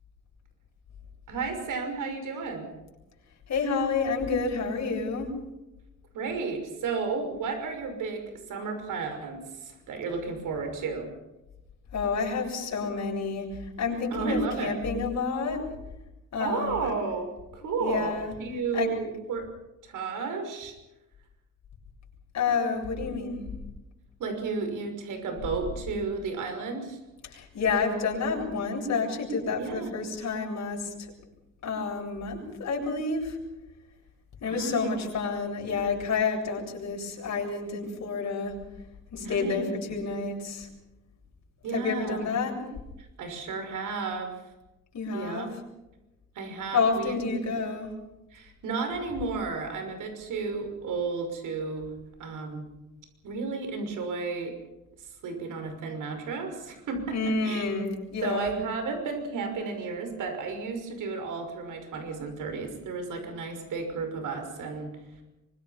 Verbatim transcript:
Hi, Sam. How you doing? Hey Holly, I'm good. How are you? Great. So, what are your big summer plans that you're looking forward to? Oh, I have so many. I'm Oh, thinking I of love it. camping a lot. Um, Oh, cool. yeah. I, You portage? uh, what do you mean? Like you you take a boat to the island? Yeah, I've done that once. I actually did that for the Yeah. first time last um, month, I believe. And it was so much Oh, fun. Yeah, I kayaked out to this island in Florida and stayed there for two nice. nights. Have you ever done Yeah, that? I sure have. You have? Yep, I How have. often do you We go? Not anymore. I'm a bit too old to um, really enjoy sleeping on a thin mattress. Mm, So I yeah. haven't been camping in years, but I used to do it all through my twenties and thirties. There was like a nice big group of us, and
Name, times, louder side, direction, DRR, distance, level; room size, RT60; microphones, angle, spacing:
voice 1, 1.3-2.7 6.1-11.1 14.1-14.8 16.4-19.5 19.8-20.7 24.2-27.0 29.6-30.0 34.4-35.1 39.2-39.8 41.6-42.3 43.2-44.4 45.1-45.5 46.4-47.2 47.5-47.6 48.3-51.9 52.2-52.6 53.2-54.6 55.0-57.7 58.2-64.9, right 4 dB, 90° right, 6 dB, 5.9 m, -33 dB
voice 2, 3.5-5.4 11.9-15.7 16.3-16.9 17.6-18.3 18.7-19.0 22.3-23.4 27.3-31.1 31.6-33.4 34.4-38.5 39.1-40.7 41.7-42.5 44.9-45.5 46.7-47.9 57.1-58.5, left 4 dB, 60° left, 0 dB, 7.9 m, -29 dB
25.0 x 24.5 x 5.8 m, 0.97 s
cardioid pair, 125°, 30 cm